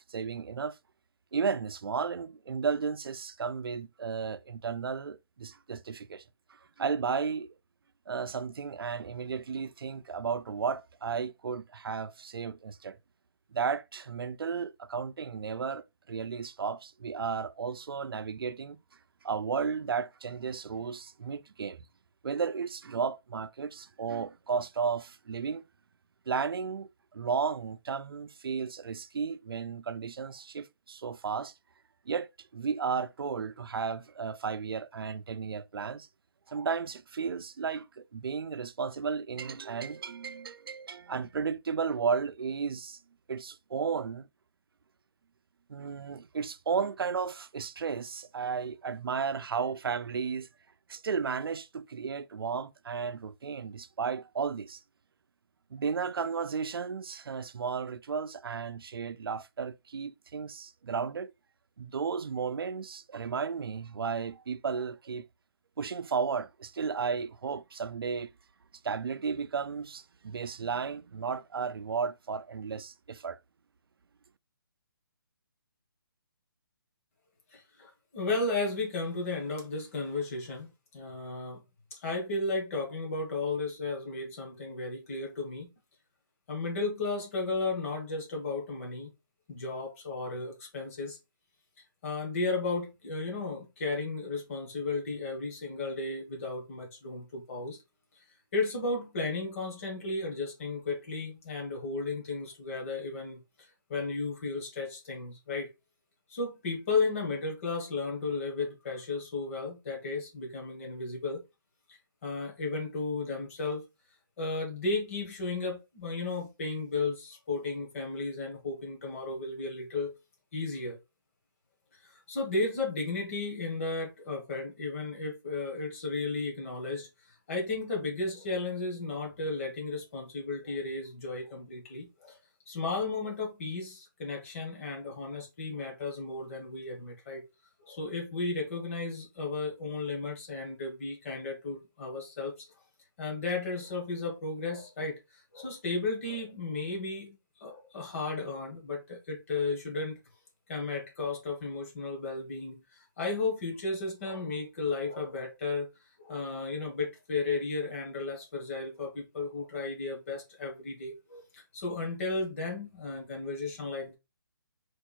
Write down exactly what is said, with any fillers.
saving enough. Even small in- indulgences come with uh, internal dis- justification. I'll buy uh, something and immediately think about what I could have saved instead. That mental accounting never really stops. We are also navigating a world that changes rules mid game, whether it's job markets or cost of living. Planning long term feels risky when conditions shift so fast, yet we are told to have uh, five year and ten year plans. Sometimes it feels like being responsible in an unpredictable world is its own mm, its own kind of stress. I admire how families still manage to create warmth and routine despite all this. Dinner conversations, uh, small rituals, and shared laughter keep things grounded. Those moments remind me why people keep pushing forward. Still, I hope someday stability becomes baseline, not a reward for endless effort. Well, as we come to the end of this conversation, uh, I feel like talking about all this has made something very clear to me. A middle class struggle are not just about money, jobs, or uh, expenses. Uh, they are about uh, you know carrying responsibility every single day without much room to pause. It's about planning constantly, adjusting quickly, and holding things together even when you feel stretched things, right? So people in the middle class learn to live with pressure so well that is becoming invisible, uh, even to themselves. Uh, they keep showing up, uh, you know, paying bills, supporting families, and hoping tomorrow will be a little easier. So there's a dignity in that, uh, friend, even if uh, it's really acknowledged. I think the biggest challenge is not uh, letting responsibility erase joy completely. Small moment of peace, connection, and honesty matters more than we admit, right? So if we recognize our own limits and uh, be kinder to ourselves, and that itself is a progress, right? So stability may be uh, uh, hard earned, but it uh, shouldn't come at cost of emotional well-being. I hope future system make life a better, uh, you know, bit fairer and less fragile for people who try their best every day. So until then, uh, conversation like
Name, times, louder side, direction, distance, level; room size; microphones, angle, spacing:
voice 1, 0.1-0.8 1.3-6.2 6.5-7.5 8.1-13.0 13.5-18.8 19.2-21.9 22.2-25.6 26.3-31.5 32.1-36.1 36.5-43.0 43.3-44.3 45.7-50.5 50.9-54.8 55.7-61.3 61.8-65.3 65.8-68.3 68.8-73.4, right 6 dB, 90° right, 0.4 m, -34 dB
voice 2, 77.5-81.6 81.9-85.7 86.5-89.1 89.5-91.2 92.0-97.8 98.5-105.7 106.3-111.4 112.2-113.8 114.4-120.1 120.5-121.0 122.0-132.4 132.7-137.4 137.8-142.5 143.2-150.2 150.7-155.9 156.2-164.1, left 3 dB, 35° left, 1.7 m, -34 dB
4.5 x 2.6 x 4.3 m
hypercardioid pair, 165°, 12 cm